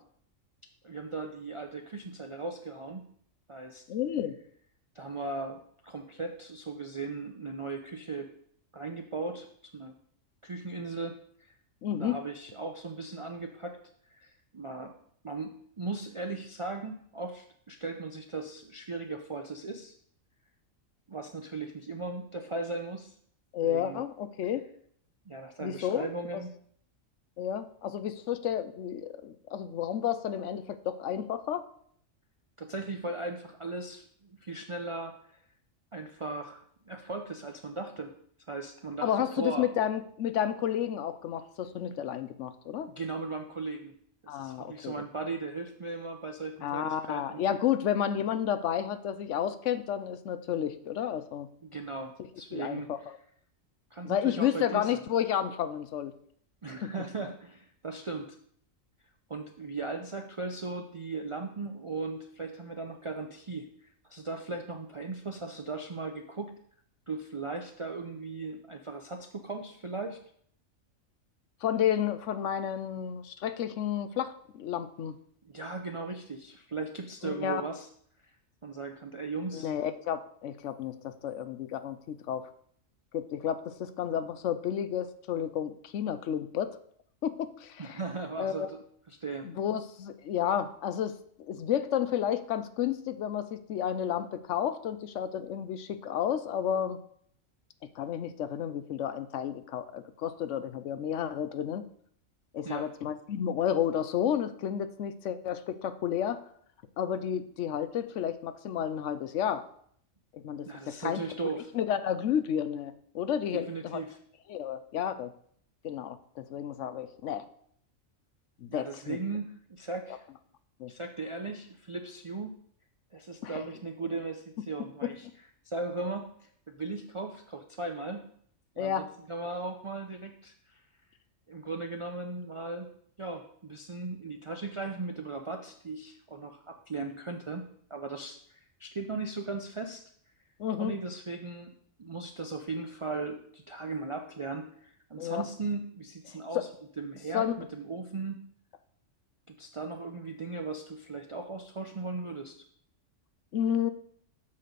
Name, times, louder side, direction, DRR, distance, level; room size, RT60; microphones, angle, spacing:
voice 1, 0.8-3.1 3.5-3.8 4.9-8.3 8.7-9.5 9.7-9.9 10.4-11.5 11.9-13.8 14.1-14.9 15.2-19.9 21.1-23.1 23.6-24.0 25.3-26.5 32.6-35.4 35.9-38.1 38.5-39.7 42.9-43.9 44.2-47.4 51.6-53.1 53.9-55.0 56.6-58.4 59.3-66.6 67.1-70.2 75.4-77.9 78.6-79.7 87.8-89.5 102.6-102.9 110.7-111.7 113.5-114.2 118.7-120.2 120.9-122.6 123.1-125.3 125.6-128.3 128.8-130.8 131.5-132.9 133.2-137.6 137.9-140.0 140.8-141.7 142.0-146.7 147.0-148.4 149.5-152.6, right 3 dB, 50° right, 4 dB, 0.4 m, -37 dB
voice 2, 3.9-4.4 11.8-12.2 23.5-24.6 25.6-26.4 27.4-31.7 39.0-42.9 44.3-44.9 46.6-51.5 52.5-53.2 54.0-56.1 56.8-56.9 71.6-75.2 77.2-77.6 79.5-82.5 83.1-86.8 87.2-88.0 88.4-88.7 89.4-97.0 98.0-101.8 102.5-106.4 107.0-109.7 110.3-111.2 111.7-114.0 114.5-115.3 115.8-117.5 118.6-119.2 120.8-120.9 123.4-123.6 125.0-125.1 128.8-129.1 140.6-140.9 145.2-145.4 146.5-146.7 147.3-147.6 153.5-153.9, left 9 dB, 75° left, 12 dB, 0.9 m, -31 dB
7.4 x 4.2 x 6.4 m, 0.63 s
omnidirectional pair, 1.3 m